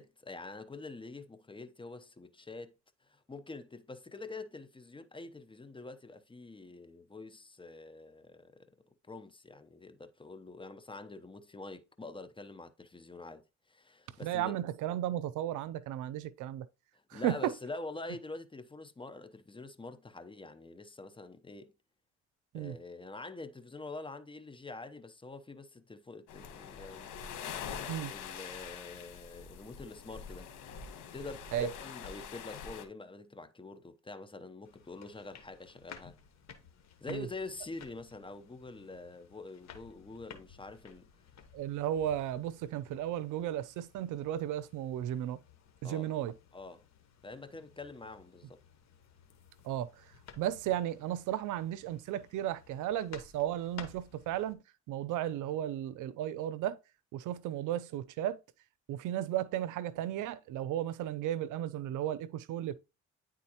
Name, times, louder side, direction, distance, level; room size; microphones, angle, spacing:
voice 1, 0.0-2.7 3.0-8.8 9.1-13.4 13.7-14.6 16.9-21.7 22.5-27.1 28.1-30.5 31.1-36.2 37.0-41.1 45.8-46.1 46.5-46.8 47.2-48.6, left 3 dB, 15° left, 0.7 m, -46 dB
voice 2, 14.2-16.7 17.1-17.5 22.5-22.7 27.9-28.1 31.5-31.7 37.1-37.2 41.5-45.4 45.8-46.3 49.6-49.9 50.4-54.6 54.9-56.8 57.1-58.4 58.9-62.8, right 12 dB, 85° right, 0.5 m, -34 dB
sound 1, 26.3-32.8, left 7 dB, 90° left, 1.0 m, -44 dB
sound 2, 34.6-54.5, left 7 dB, 65° left, 1.2 m, -56 dB
9.5 x 3.8 x 2.8 m
cardioid pair, 90°, 30 cm